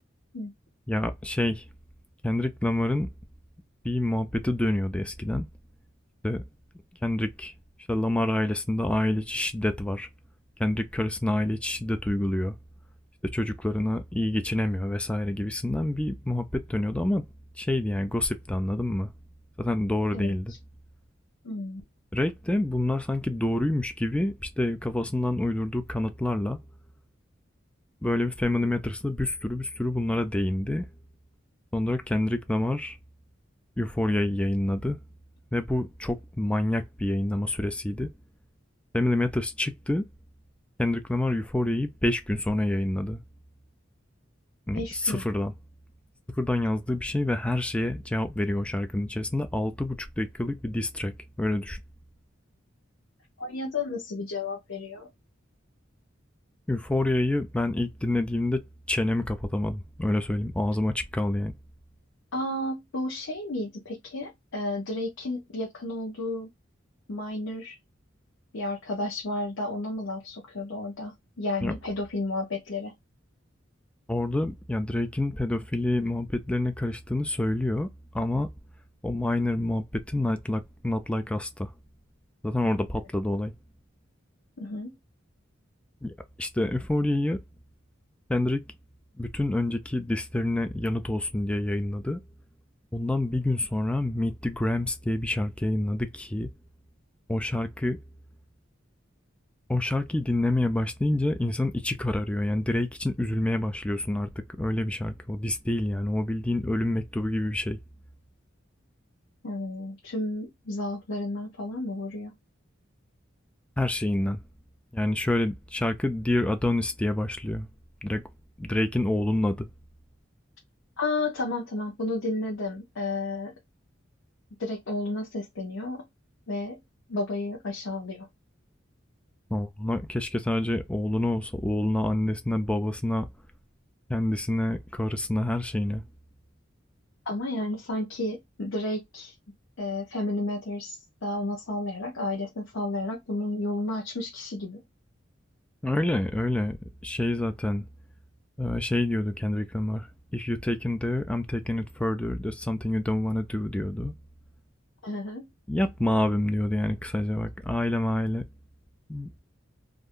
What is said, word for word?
Ya şey, Kendrick Lamar'ın bir muhabbeti dönüyordu eskiden. İşte Kendrick, işte Lamar ailesinde aile içi şiddet var. Kendrick karısına aile içi şiddet uyguluyor. İşte çocuklarına iyi geçinemiyor vesaire gibisinden bir muhabbet dönüyordu ama şeydi yani gossipti, anladın mı? Zaten doğru değildi. Evet. Hmm. Drake de bunlar sanki doğruymuş gibi işte kafasından uydurduğu kanıtlarla böyle bir Family Matters'da bir sürü bir sürü bunlara değindi. Sonra Kendrick Lamar Euphoria'yı yayınladı. Ve bu çok manyak bir yayınlama süresiydi. Family Matters çıktı. Kendrick Lamar Euphoria'yı beş gün sonra yayınladı. Yani sıfırdan. Sıfırdan yazdığı bir şey ve her şeye cevap veriyor o şarkının içerisinde. altı buçuk dakikalık bir diss track. Öyle düşün. Konya'da nasıl bir cevap veriyor? Euphoria'yı ben ilk dinlediğimde çenemi kapatamadım. Öyle söyleyeyim. Ağzım açık kaldı yani. Aa, bu şey miydi peki? Ee, Drake'in yakın olduğu minor bir arkadaş var da ona mı laf sokuyordu orada? Yani Yok. pedofil muhabbetleri. Orada ya Drake'in pedofili muhabbetlerine karıştığını söylüyor ama o minor muhabbeti Not Like, Not Like Us'ta. Zaten orada patladı olay. Hı hı. Ya işte Euphoria'yı Kendrick bütün önceki dislerine yanıt olsun diye yayınladı. Ondan bir gün sonra Meet the Grams diye bir şarkı yayınladı ki o şarkı o şarkıyı dinlemeye başlayınca insanın içi kararıyor. Yani Drake için üzülmeye başlıyorsun artık. Öyle bir şarkı. O diss değil yani. O bildiğin ölüm mektubu gibi bir şey. Hmm, tüm zaaflarından falan mı vuruyor? Her şeyinden. Yani şöyle şarkı Dear Adonis diye başlıyor. Direkt Drake'in oğlunun adı. Aa tamam tamam bunu dinledim. Ee, direkt oğluna sesleniyor ve babayı aşağılıyor. Oğluna, keşke sadece oğluna olsa. Oğluna, annesine, babasına, kendisine, karısına, her şeyine. Ama yani sanki Drake e, Family Matters'da ona sallayarak, ailesine sallayarak bunun yolunu açmış kişi gibi. Öyle öyle. Şey zaten şey diyordu Kendrick Lamar. If you take it there, I'm taking it further. There's something you don't want to do diyordu. Hı hı. Yapma abim diyordu yani kısaca bak. Ailem aile.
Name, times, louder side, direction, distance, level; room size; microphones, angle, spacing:
voice 1, 0.9-1.6 2.2-3.1 3.8-5.5 6.2-6.4 7.0-7.5 7.9-10.1 10.6-12.6 13.2-17.3 17.6-19.1 19.6-20.5 22.1-26.6 28.0-30.9 31.7-33.0 33.8-35.0 35.5-38.1 38.9-40.1 40.8-43.2 44.7-45.5 46.3-51.8 56.7-61.5 71.6-71.7 74.1-77.9 78.1-78.5 79.0-81.7 82.4-83.5 86.0-87.4 88.3-88.6 89.2-92.2 92.9-96.5 97.3-98.0 99.7-107.8 113.8-114.4 114.9-117.7 118.0-118.2 118.6-119.7 129.5-133.3 134.1-136.0 145.8-146.8 147.0-147.8 148.6-150.1 150.3-154.1 155.7-158.4 159.1-159.4, left 1 dB, 5° left, 0.3 m, -27 dB
voice 2, 21.4-21.8 44.7-45.3 53.4-55.1 62.3-66.5 67.1-67.8 68.5-72.9 84.6-84.9 109.4-112.3 121.0-123.5 124.6-126.0 126.5-126.8 127.1-128.3 137.3-139.3 139.8-144.8 155.0-155.5, left 2 dB, 90° left, 0.8 m, -32 dB
2.4 x 2.2 x 3.5 m
head